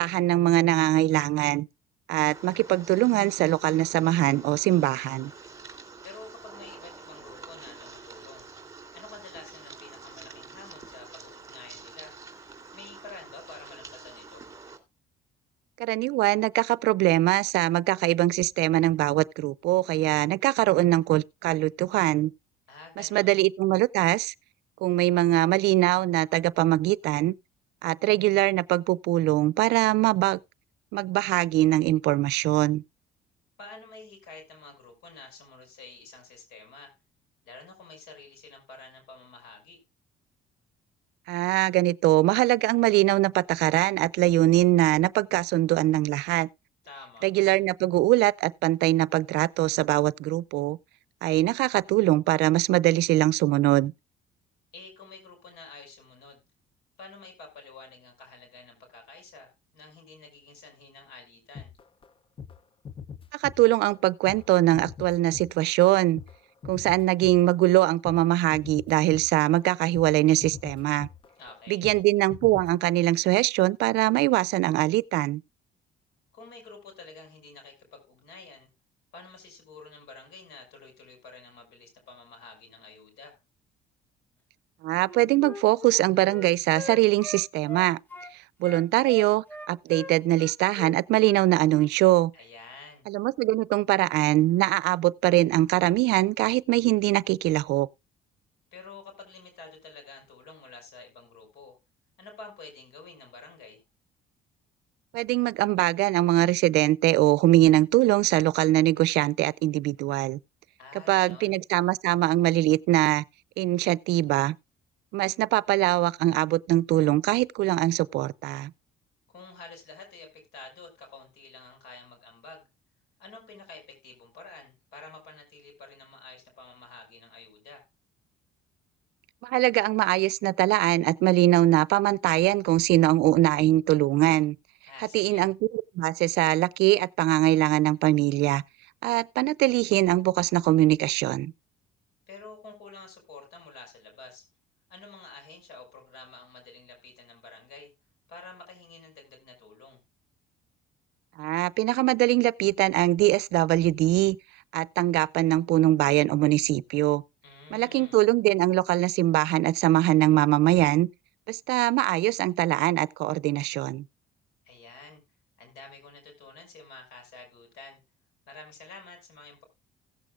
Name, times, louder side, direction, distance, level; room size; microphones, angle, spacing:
voice 1, 0.0-1.7 2.1-5.3 15.8-22.3 23.0-24.3 24.8-27.3 27.8-30.4 30.9-32.8 41.3-46.5 47.2-50.8 51.2-53.9 63.3-66.2 66.7-71.1 71.7-75.4 84.8-88.0 88.6-92.3 93.1-97.9 105.1-110.4 111.1-113.2 113.6-114.6 115.1-118.7 129.4-134.6 135.1-138.6 139.0-141.5 151.4-154.4 154.7-157.2 157.7-161.1 161.5-164.0, right 17 dB, 80° right, 0.5 m, -22 dB
sound 1, 2.3-14.8, right 4 dB, 20° right, 3.0 m, -47 dB
voice 2, 6.0-8.5 8.9-12.1 12.7-14.5 22.7-23.4 33.6-36.9 37.4-39.8 46.8-47.3 54.7-56.4 57.0-61.7 71.4-71.8 76.3-78.7 79.1-83.4 92.3-93.0 98.7-101.8 102.2-103.8 110.8-111.6 119.3-122.7 123.2-127.8 134.9-135.4 142.3-144.4 144.9-147.9 148.3-150.0 157.4-158.2 164.6-165.2 165.6-168.0 168.5-169.6, left 3 dB, 80° left, 6.1 m, -48 dB
sound 2, 61.6-62.1 62.4-62.6 62.8-64.0 64.3-72.0 72.3-72.8, left 7 dB, 30° left, 0.7 m, -43 dB
Wind instrument woodwind instrument, 84.9-88.4 88.6-91.9, left 2 dB, 10° left, 1.0 m, -41 dB
16.5 x 8.2 x 2.4 m
cardioid pair, 110°, 17 cm